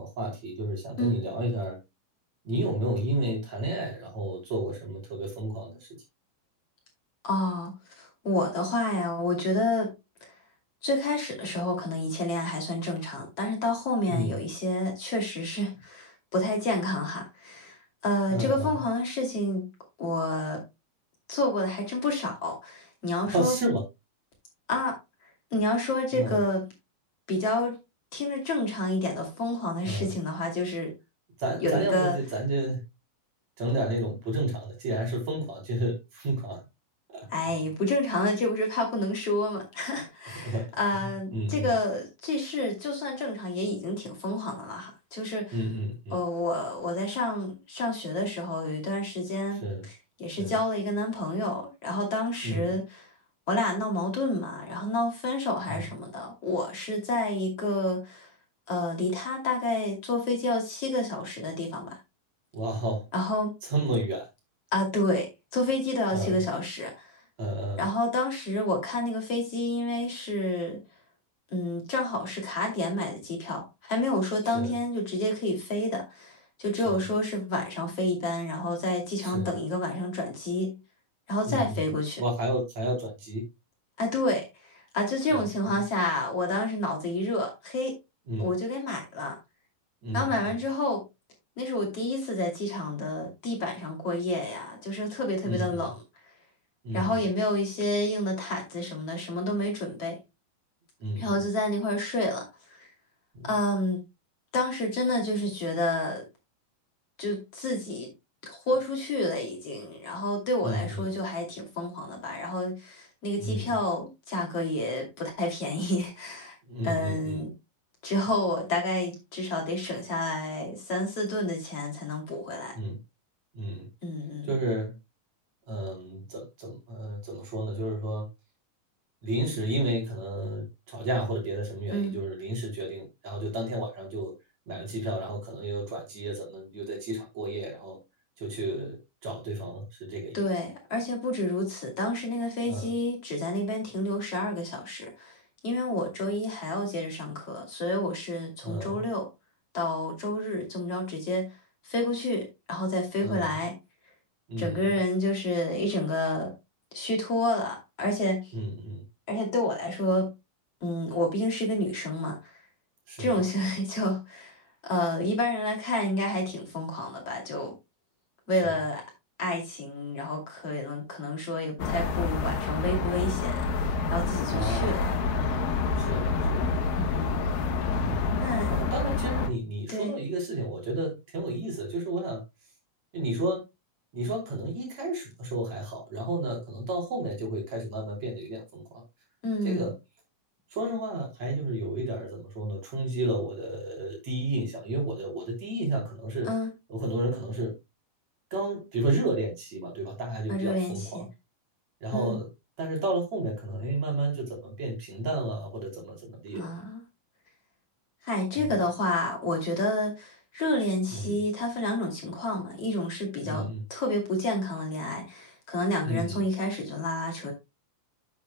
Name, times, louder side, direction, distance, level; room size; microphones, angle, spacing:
voice 1, 0.0-1.8 2.4-5.9 14.1-14.4 18.3-18.7 23.3-23.8 26.1-26.4 29.8-30.1 31.4-32.8 33.6-36.6 37.1-37.3 40.3-40.8 41.3-41.7 45.5-46.2 49.6-49.8 50.4-50.5 52.4-52.7 55.7-55.8 62.5-63.0 63.7-64.3 66.1-66.4 67.4-67.8 74.5-74.7 76.8-77.0 79.2-79.5 81.5-81.9 82.2-83.4 85.3-85.4 88.3-88.5 90.0-90.5 95.4-95.9 96.8-97.1 101.0-101.4 103.3-103.5 110.6-111.1 113.4-113.7 116.7-117.4 122.7-123.0 123.5-123.9 124.5-124.9 125.7-128.3 129.2-134.3 134.7-138.0 138.4-139.0 139.2-140.5 142.7-142.9 148.6-149.0 153.2-153.5 154.5-154.8 158.5-159.0 163.1-163.3 168.6-168.7 174.5-175.0 176.0-176.7 178.0-178.3 178.7-182.4 183.1-183.6 184.1-188.8 189.6-189.9 190.7-196.5 196.9-197.7 198.5-201.3 202.0-202.5 202.8-206.7 208.6-208.7 211.1-211.4 213.4-213.8 216.0-216.4, right 1 dB, 50° right, 4.5 m, -31 dB
voice 2, 7.2-9.9 10.2-10.3 10.8-19.7 20.0-20.6 21.3-23.6 24.7-25.0 25.5-26.6 27.3-27.8 28.1-30.9 31.6-32.2 37.3-45.6 46.1-49.6 49.9-53.1 53.5-58.3 58.7-62.0 63.1-63.5 64.7-67.1 67.8-70.8 71.5-80.7 81.3-82.2 84.0-88.0 88.4-89.4 90.1-91.0 91.6-95.9 96.9-100.2 101.2-102.9 103.4-104.0 104.5-106.2 107.2-108.1 108.4-116.6 116.8-117.5 118.0-122.7 124.0-124.5 131.9-132.2 140.3-145.4 145.6-149.3 149.7-151.5 151.8-153.7 154.6-156.5 156.9-158.5 159.3-160.3 160.8-162.5 163.2-167.7 168.5-169.0 169.4-175.0 177.0-177.4 178.4-178.7 179.9-180.1 189.4-189.9 196.4-196.7 200.5-201.2 202.1-202.4 206.5-207.0 208.2-217.5, left 1 dB, 45° left, 3.4 m, -29 dB
sound 1, 171.8-179.5, left 4 dB, 85° left, 2.9 m, -27 dB
10.5 x 8.7 x 2.2 m
omnidirectional pair, 4.0 m